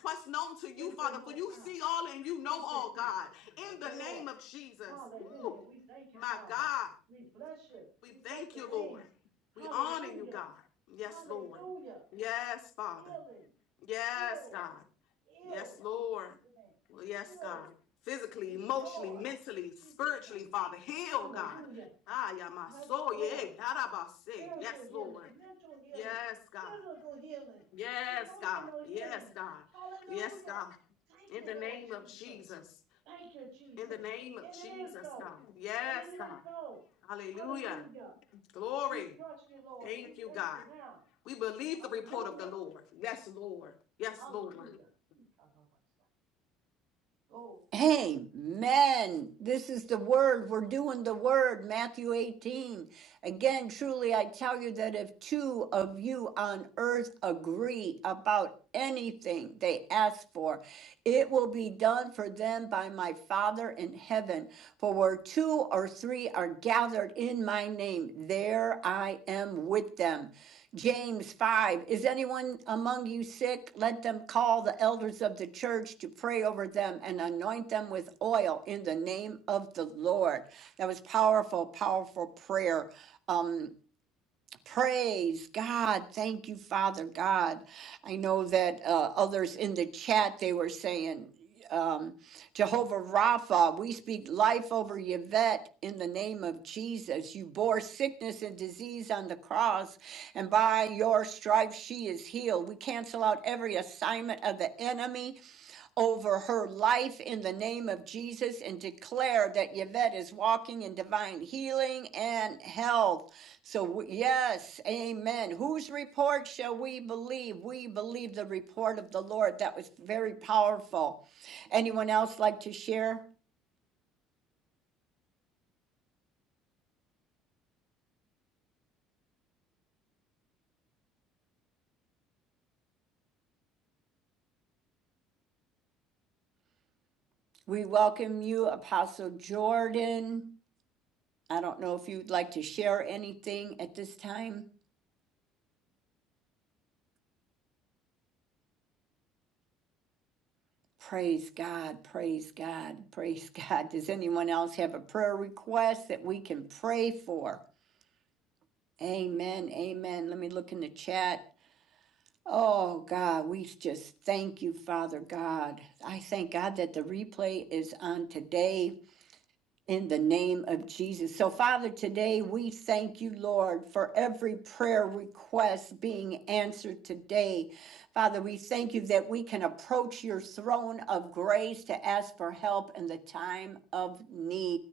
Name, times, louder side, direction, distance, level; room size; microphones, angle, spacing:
voice 1, 0.0-5.5 6.1-6.9 8.0-9.0 9.6-10.5 10.9-11.6 12.1-13.0 13.9-14.7 15.5-16.4 16.9-17.7 18.1-21.7 22.1-25.3 26.0-26.7 27.7-29.7 30.1-30.8 31.3-32.7 33.8-36.4 37.1-37.8 38.5-39.1 39.8-40.6 41.3-43.7 44.0-44.7, left 12 dB, 70° left, 2.7 m, -39 dB
voice 2, 0.8-1.7 2.5-3.1 3.6-4.2 4.9-6.6 7.1-9.1 9.5-10.4 11.0-12.0 13.0-13.5 14.1-14.6 15.2-15.8 16.6-16.7 17.2-17.7 18.5-19.3 19.8-20.5 21.1-21.9 22.7-23.5 24.4-26.2 26.6-27.7 28.1-29.3 29.7-30.6 31.1-32.4 33.0-34.0 34.4-35.3 35.8-36.8 37.3-38.1 38.9-41.0 41.8-42.5 44.2-44.9 45.1-45.7 47.3-47.6, right 6 dB, 75° right, 7.8 m, -48 dB
voice 3, 47.7-83.7 84.7-91.3 91.6-123.2 137.7-140.5 141.5-144.6 151.0-157.6 159.0-161.4 162.4-169.0 169.9-184.8, right 8 dB, 55° right, 1.7 m, -32 dB
26.0 x 10.0 x 3.4 m
supercardioid pair, 105°, 0 cm